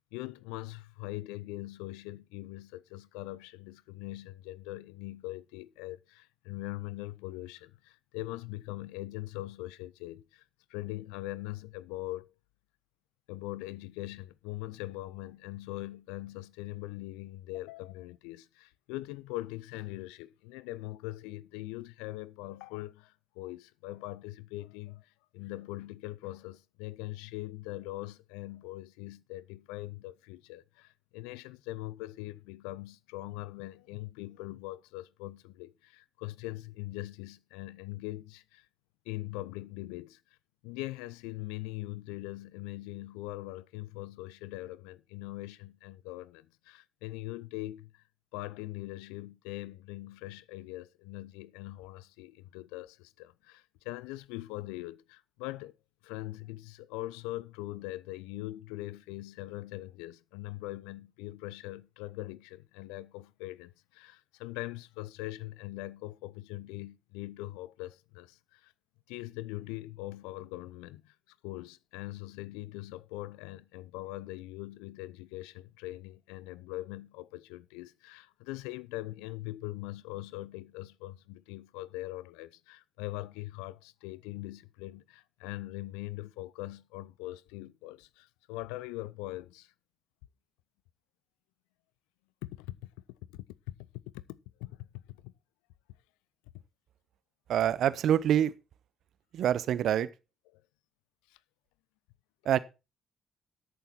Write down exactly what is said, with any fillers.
Youth must fight against social evils such as corruption, discrimination, gender inequality, and environmental pollution. They must become agents of social change, spreading awareness about about education, women's empowerment, and, so, and sustainable living in their communities. Youth in politics and leadership. In a democracy, the youth have a powerful voice. By participating in the political process, they can shape the laws and policies that define the future. A nation's democracy becomes stronger when young people vote responsibly, question injustice, and engage in public debates. India has seen many youth leaders emerging who are working for social development, innovation, and governance. When youth take part in leadership, they bring fresh ideas, energy, and honesty into the system. Challenges before the youth. But, friends, it's also true that the youth today face several challenges: unemployment, peer pressure, drug addiction, and lack of guidance. Sometimes frustration and lack of opportunity lead to hopelessness. It is the duty of our government, schools, and society to support and empower the youth with education, training, and employment opportunities. At the same time, young people must also take responsibility for their own lives by working hard, staying disciplined, and remain focused on positive goals. So, what are your points? Uh, absolutely, you are saying right. At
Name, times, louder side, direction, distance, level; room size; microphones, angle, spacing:
voice 1, 0.1-10.4 10.7-12.3 13.3-38.7 39.1-40.2 40.6-48.0 48.3-55.8 56.0-68.7 69.1-89.7 92.4-92.9 93.2-93.9 94.1-95.3 101.3-101.4, left 17 dB, 75° left, 0.4 m, -42 dB
voice 2, 97.5-98.5 99.3-100.1 102.4-102.6, right 10 dB, 65° right, 0.6 m, -26 dB
12.5 x 7.0 x 4.5 m
hypercardioid pair, 45°, 0 cm